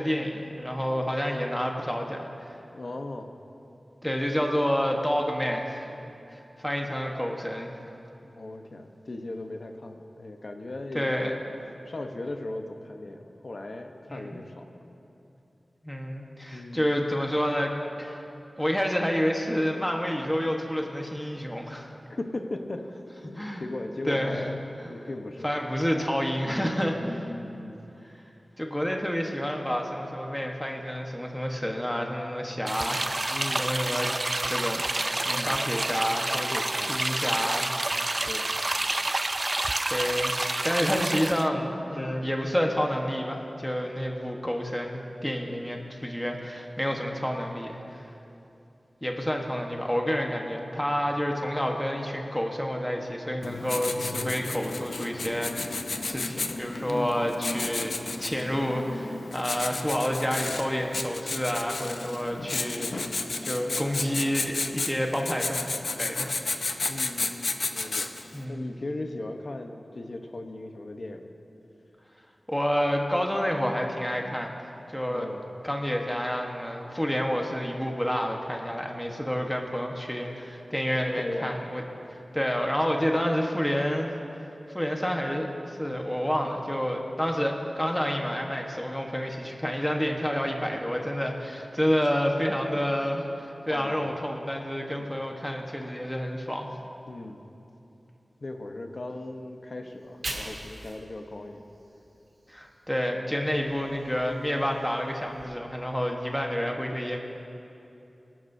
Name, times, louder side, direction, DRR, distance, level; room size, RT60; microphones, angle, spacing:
voice 1, 0.0-2.6 4.0-5.9 6.3-7.7 10.9-11.3 14.1-14.4 15.8-18.2 18.6-21.9 23.4-23.6 24.0-24.4 25.4-27.2 28.6-33.3 33.6-34.8 35.2-36.3 36.9-37.7 39.9-40.3 40.6-48.1 49.0-57.9 58.2-66.4 68.3-68.6 72.5-74.6 74.9-75.3 75.6-81.8 82.1-84.1 84.7-96.7 102.5-107.2, equal, 10° left, 1 dB, 1.2 m, -29 dB
voice 2, 2.7-3.3 6.7-6.8 8.2-11.4 11.9-14.9 16.5-16.9 22.1-25.5 26.9-27.8 33.3-33.7 35.3-35.6 36.3-37.0 38.3-38.5 40.8-41.1 41.9-42.3 56.9-57.2 66.9-68.1 68.5-71.3 75.1-75.5 81.2-81.6 93.4-94.1 94.9-95.2 97.1-97.4 98.4-101.6, left 2 dB, 60° left, 4 dB, 1.0 m, -38 dB
Small Water Spring, 32.7-41.5, right 2 dB, 35° right, 0.4 m, -29 dB
Writing, 53.4-68.4, left 3 dB, 75° left, 0.7 m, -32 dB
Fire, 99.9-103.0 103.4-105.4, right 2 dB, 80° right, 2.9 m, -43 dB
26.0 x 12.0 x 2.7 m, 2.8 s
wide cardioid pair, 85°, 0 cm